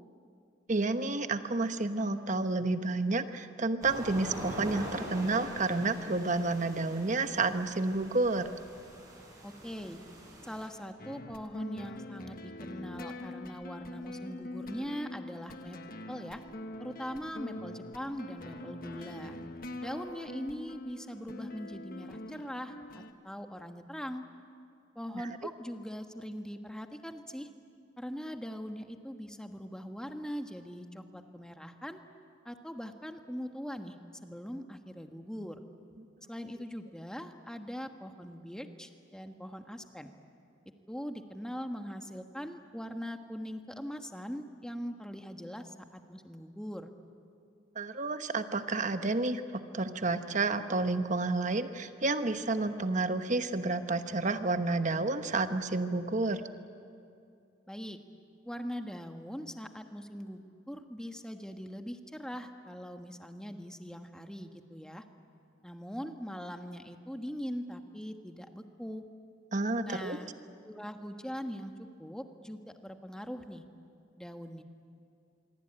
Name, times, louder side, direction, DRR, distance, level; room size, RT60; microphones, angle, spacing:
voice 1, 0.7-8.5 25.1-25.3 47.7-56.4 69.5-70.2, right 3 dB, 40° right, 9 dB, 1.2 m, -30 dB
sound 1, 3.8-10.7, equal, 20° right, 6.2 m, -44 dB
voice 2, 9.4-10.0 10.4-15.8 16.1-16.4 16.8-19.4 19.8-24.2 24.9-27.5 28.0-32.0 32.4-35.6 36.3-40.1 40.9-46.9 57.7-58.0 58.4-65.0 65.6-69.0 69.8-70.3 70.6-73.6 74.2-74.6, equal, 5° left, 5 dB, 1.4 m, -41 dB
sound 2, 11.0-23.1, left 1 dB, 50° left, 1.4 m, -44 dB
25.5 x 23.5 x 8.8 m, 2.5 s
head